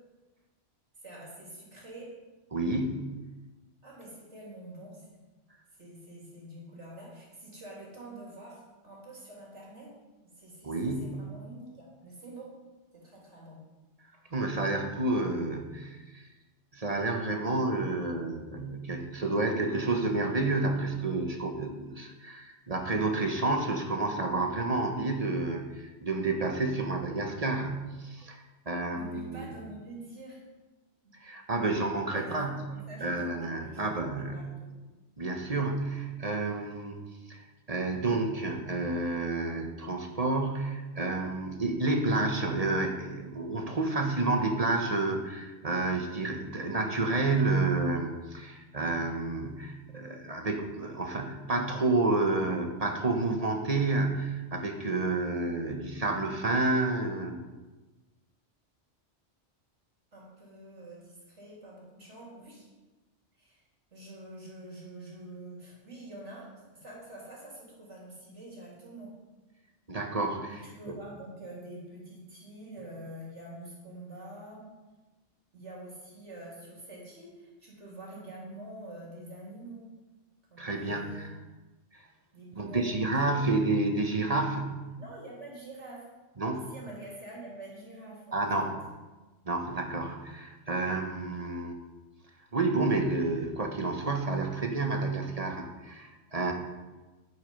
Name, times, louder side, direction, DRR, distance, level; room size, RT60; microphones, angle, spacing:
voice 1, 1.0-2.1 3.8-5.1 5.7-9.9 10.2-12.5 12.9-13.6 28.9-30.4 31.0-31.1 32.1-33.9 34.2-34.7 51.4-51.6 60.1-62.7 63.4-63.6 63.9-66.5 66.7-69.1 70.5-74.6 75.5-79.8 80.5-81.3 82.3-83.5 85.0-86.0 86.5-88.8, right 1 dB, 70° right, -4 dB, 3.6 m, -46 dB
voice 2, 2.5-3.1 10.6-11.1 14.3-16.2 16.7-29.5 31.2-32.6 33.0-34.4 35.2-37.0 37.3-37.4 37.7-57.4 69.9-70.6 80.6-81.4 82.6-84.8 86.4-86.6 88.3-88.7 89.4-91.8 92.5-96.5, right 2 dB, 35° right, 3 dB, 1.2 m, -30 dB
11.0 x 8.5 x 5.4 m, 1.2 s
omnidirectional pair, 1.2 m